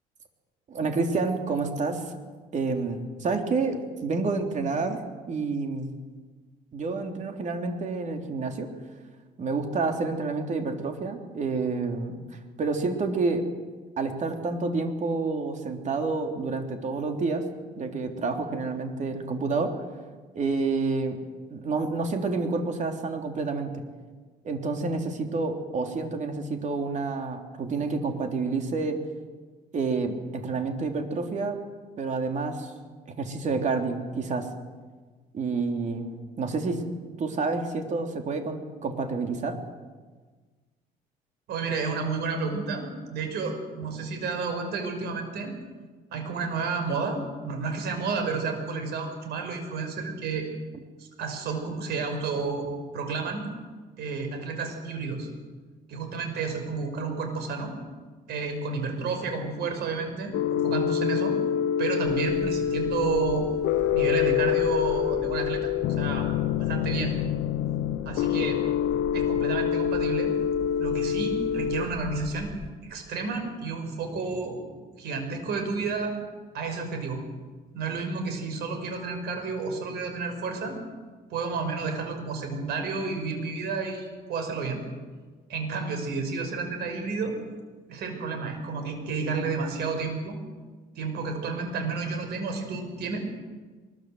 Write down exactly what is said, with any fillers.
Hola Cristian, ¿cómo estás? Em, ¿sabes qué? Vengo de entrenar y yo entreno generalmente en el gimnasio. Me gusta hacer entrenamiento de hipertrofia, em, pero siento que al estar tanto tiempo sentado durante todos los días, ya que trabajo generalmente en el computador, eh, no, no siento que mi cuerpo sea sano completamente. Entonces necesito o siento que necesito una rutina que compatibilice eh, entrenamiento de hipertrofia, pero además ejercicio de cardio, quizás. Y no sé si tú sabes si esto se puede con- compatibilizar. Oye, mira, es una muy buena pregunta. De hecho, no sé si te has dado cuenta que últimamente hay como una nueva moda. No, no es que sea moda, pero se ha popularizado mucho más los influencers que son, como- se autoproclaman eh, atletas híbridos. Que justamente eso es como buscar un cuerpo sano, eh, con hipertrofia, con fuerza, obviamente, enfocándose en eso, pero también resistiendo niveles de cardio de un atleta. O sea, bastante bien. Así que es completamente compatible. Lo que sí requiere una organización extrema y un foco gigantesco de tu vida a ese objetivo. No es lo mismo que si solo quiero tener cardio o solo quiero tener fuerza, puedo más o menos dejarlo como secundario y vivir mi vida y puedo hacerlo bien. En cambio, si decido ser atleta híbrido, ese es el problema, es como que hay que dedicarle demasiado tiempo, tiempo que actualmente al menos yo no tengo, si tú tienes.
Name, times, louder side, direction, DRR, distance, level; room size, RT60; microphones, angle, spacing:
voice 1, 0.7-2.2 2.5-6.0 6.7-8.7 9.4-12.2 12.6-13.5 14.0-17.5 17.8-19.8 20.3-23.8 24.4-29.0 29.7-31.6 32.0-32.7 33.2-34.5 35.3-36.9 37.2-39.6, right 4 dB, 45° right, 4 dB, 3.4 m, -29 dB
voice 2, 41.5-45.5 46.1-50.5 51.0-53.5 54.0-55.3 55.9-57.7 58.3-61.4 61.8-63.5 63.9-66.3 66.6-67.1 68.1-68.6 69.1-70.3 70.8-72.5 72.8-74.6 75.0-76.2 76.5-77.2 77.7-80.8 81.3-84.8 85.5-87.4 87.9-90.4 91.0-93.2, right 4 dB, 75° right, 6 dB, 5.8 m, -31 dB
sound 1, 60.3-71.9, left 9 dB, 80° left, 0.8 m, -26 dB
sound 2, 62.0-72.7, left 4 dB, 20° left, 3.0 m, -44 dB
23.0 x 21.0 x 7.9 m, 1.4 s
cardioid pair, 110°, 17 cm